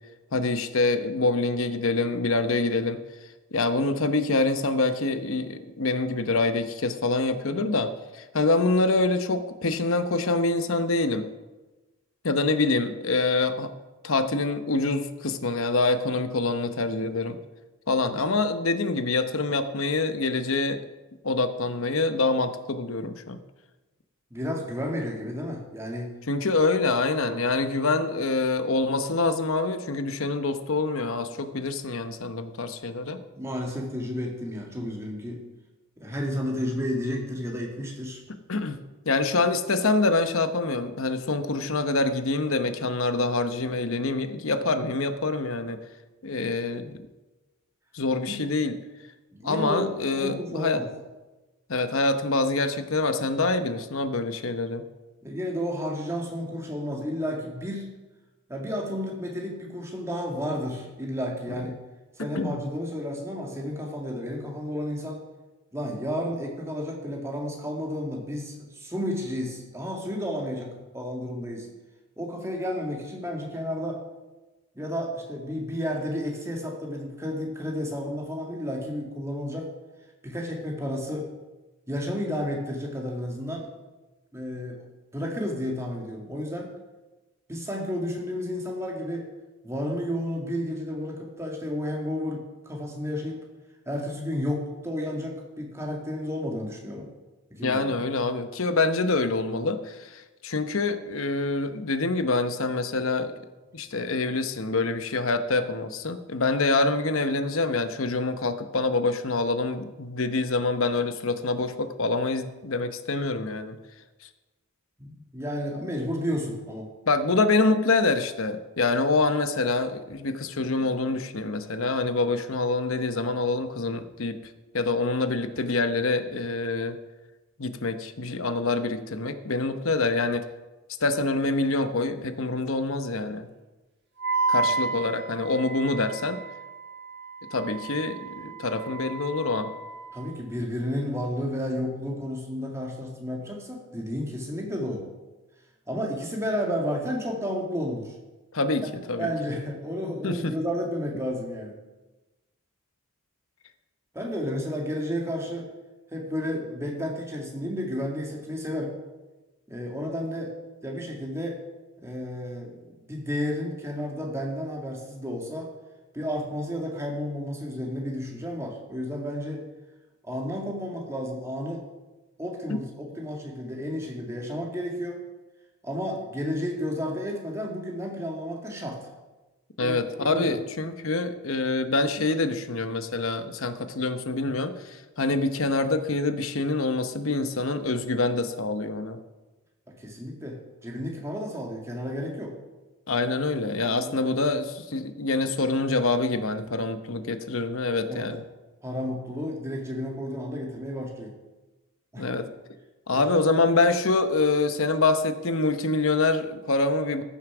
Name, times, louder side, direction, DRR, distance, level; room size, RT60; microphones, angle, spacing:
voice 1, 0.3-3.0 3.5-11.3 12.2-13.7 14.0-17.4 17.9-20.8 21.2-23.4 26.3-33.2 38.5-38.8 39.1-45.8 46.2-47.0 47.9-48.8 49.4-50.8 51.7-54.8 62.3-62.6 97.6-103.3 103.7-113.8 117.1-124.4 124.7-127.0 127.6-130.4 131.0-133.5 134.5-136.4 137.5-139.7 148.5-149.3 150.2-150.5 172.7-172.8 179.8-189.2 193.1-198.4 202.2-202.5 203.1-207.2, left 3 dB, 65° left, 10 dB, 0.9 m, -25 dB
voice 2, 24.3-26.1 33.3-35.4 36.0-38.2 48.3-48.4 49.4-50.9 55.2-57.9 58.5-61.7 62.2-65.2 65.7-71.7 72.2-74.0 74.8-79.7 80.2-81.3 81.9-83.7 84.3-84.8 85.1-86.7 87.5-89.3 89.6-93.4 93.9-97.1 97.5-98.0 115.0-116.9 140.1-145.1 145.9-148.1 148.8-151.8 154.1-155.7 156.1-159.0 159.7-160.5 160.8-161.6 162.0-162.8 163.1-165.7 166.1-169.6 170.3-171.8 172.4-175.2 175.8-179.0 179.8-180.7 189.9-192.6 194.0-194.3 198.1-198.2 198.8-201.3 202.1-202.3 203.2-203.3, equal, 15° right, 0 dB, 1.9 m, -32 dB
Wind instrument woodwind instrument, 134.2-140.3, right 3 dB, 50° right, 1.4 m, -32 dB
14.0 x 7.1 x 6.0 m, 1.1 s
head